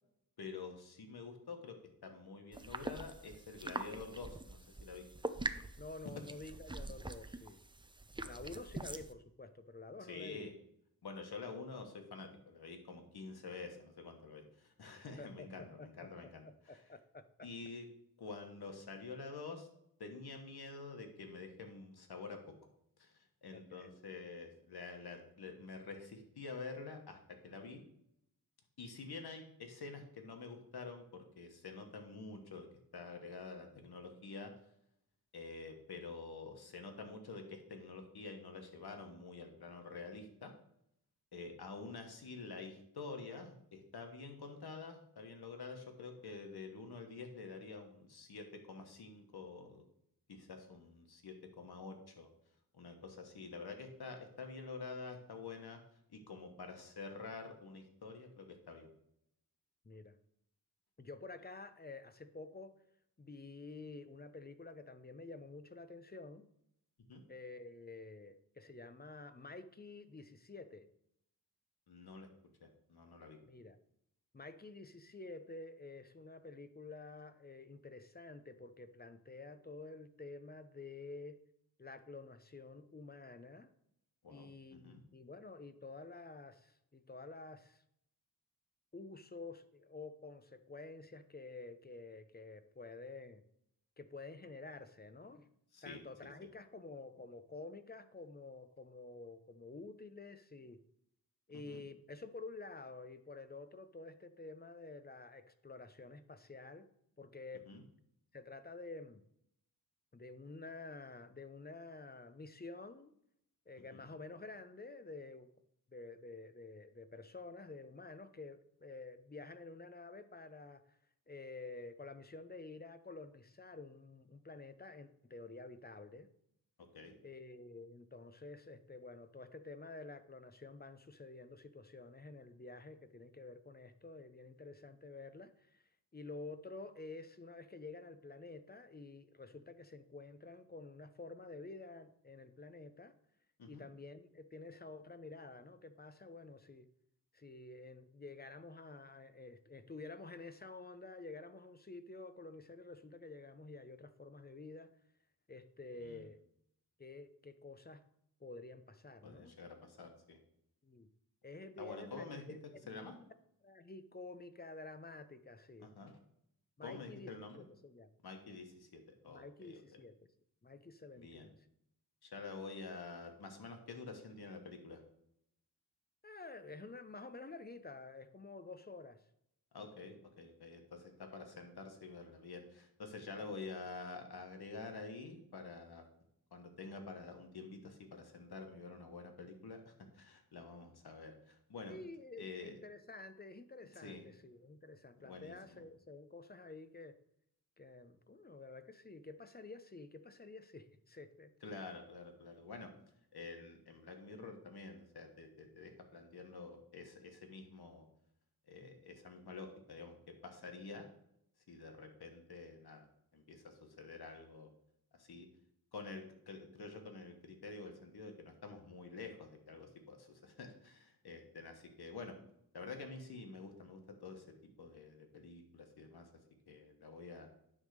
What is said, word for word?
pero sí me gustó, creo que está muy bien lograda, es el Gladiador dos, no sé si la viste. No, no, no vi Gladiador dos, sí. La uno sí la vi, por supuesto, pero la dos sí. no la vi. Bueno, yo la uno soy fanático, la vi como quince veces, no sé cuánto la vi. Me encanta, me encanta, me encanta. Y cuando salió la dos, tenía miedo de que me deje un sabor a poco. Okay. Entonces la- la- la- me resistí a verla hasta que la vi. Y si bien hay escenas que no me gustaron porque se nota mucho de que está agregada la tecnología, eh, pero se nota mucho de que es tecnología y no la llevaron muy al plano realista, eh, aún así la historia está bien contada, está bien lograda. Yo creo que del uno al diez le daría un siete coma cinco, quizás un siete coma ocho, una cosa así. La verdad que está, está bien lograda, está buena y como para cerrar una historia creo que está bien. Mira, yo por acá eh, hace poco vi una película que también me llamó mucho la atención, Ujú. eh, que se llama Mikey diecisiete. No la escuché, no, no la vi. Mira, Mikey diecisiete es una película eh, interesante porque plantea todo el tema de la clonación humana Wow. y, Ujú. y bueno, y todas las, y todas las usos eh, o consecuencias que, que, que pueden, que pueden generarse, ¿no? Sí, Tanto sí, sí. trágicas como, como cómicas, como, como, como útiles y, Ujú. y eso por un lado, y por el otro todo este tema de la exploración espacial, porque Ujú. se trata de, de una, de una misión eh, que es más Ujú. o menos grande de, de, de- de- de personas, de humanos que eh, viajan en una nave para, eh, con la misión de ir a colonizar un, un planeta en teoría habitable. Ok. Eh, entonces, este, bueno, todo este tema de la clonación van sucediendo situaciones en el viaje que tienen que ver con esto, es bien interesante verlas. Y lo otro es una vez que llegan al planeta y resulta que se encuentran con una forma de vida en el planeta y Ujú. también eh, tiene esa otra mirada, ¿no? ¿Qué pasa? Bueno, si, si en- llegáramos a, a- est- estuviéramos en esa onda, llegáramos a un sitio a colonizar y resulta que llegamos y hay otras formas de vida, Mm. este, ¿qué, qué cosas podrían pasar, Podría ¿no? llegar a pasar, sí. Y es Está bien bueno. ¿Cómo me entretenido, dijiste que es se llama? tragicómica, dramática, sí. Ajá. ¿Cómo me Mikey dijiste el nombre? diecisiete se llama. Mikey diecisiete. Ok, Mikey ok. diecisiete sí. Mikey Bien. diecisiete, sí. Ya la voy a... Más o menos, ¿qué duración tiene la película? Eh, es una más o menos larguita, es como dos horas. Ah, ok, ok, ok. Entonces está para sentarse y verla bien. Entonces ya la voy a a agregar ahí para cuando tenga para un tiempito así para sentarme y ver una buena película, la vamos a ver. Bueno, Sí, es eh, interesante, es interesante, sí, sí, es interesante. Plantea, buenísimo. se, se ven cosas ahí que, que, coño, ¿verdad que sí? ¿Qué pasaría si? ¿Qué pasaría si? Sí, sí. Claro, claro, claro. Bueno, en, en Black Mirror también, o sea, te, te, te deja planteando es- ese mismo, eh, esa misma lógica, digamos, qué pasaría si de repente, nada, empieza a suceder algo así, con el, cre- creo yo, con el criterio o el sentido de que no estamos muy lejos de que algo así pueda suceder. Este, así que, bueno, la verdad que a mí sí me gusta, me gusta todo ese tipo de, de películas y demás, así que la voy a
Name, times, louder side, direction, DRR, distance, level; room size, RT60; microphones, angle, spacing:
voice 1, 0.4-1.8 2.0-5.1 8.2-8.6 10.0-10.5 11.0-16.8 17.4-17.9 18.2-19.7 20.0-22.5 23.0-27.8 28.8-32.7 32.9-34.5 35.3-40.5 41.3-49.8 50.3-52.3 52.7-55.8 56.1-58.9 67.1-67.2 71.9-72.3 72.6-73.4 84.2-85.0 95.7-96.0 101.7-101.8 107.7-107.8 113.9-114.0 126.9-127.1 143.6-143.8 156.0-156.3 159.2-160.4 161.8-162.4 162.9-163.1 166.0-166.2 166.8-167.6 168.2-170.0 171.2-171.5 172.2-175.0 179.7-186.0 186.5-192.0 192.4-192.7 194.0-194.2 195.2-195.8 201.6-202.9 203.3-208.1 208.7-211.1 211.7-213.1 213.3-214.7 215.2-215.5 215.9-222.4 222.7-224.4 224.8-226.3 226.7-227.5, left 4 dB, 85° left, 4 dB, 1.3 m, -48 dB
sound 1, 2.5-9.1, right 2 dB, 15° right, 0.5 m, -44 dB
voice 2, 5.8-7.6 8.2-10.5 15.2-16.1 16.4-17.5 23.5-24.0 59.8-60.2 61.0-62.7 63.2-66.5 67.3-70.8 73.4-73.8 74.3-81.4 81.8-83.7 84.3-87.8 88.9-93.4 94.0-95.5 95.8-100.8 101.5-106.9 107.2-107.7 108.3-109.2 110.1-113.1 113.7-115.5 115.9-121.0 121.3-126.3 127.2-135.8 136.1-143.1 143.7-146.9 147.3-154.9 155.5-156.4 157.0-158.0 158.4-159.5 160.8-161.1 161.4-162.6 162.8-163.3 163.6-165.9 166.8-168.1 169.3-170.1 170.6-171.6 176.2-179.2 183.4-183.6 191.9-197.2 197.8-201.5, left 3 dB, 25° left, 11 dB, 0.7 m, -50 dB
9.8 x 3.6 x 6.5 m, 0.73 s
wide cardioid pair, 70°, 38 cm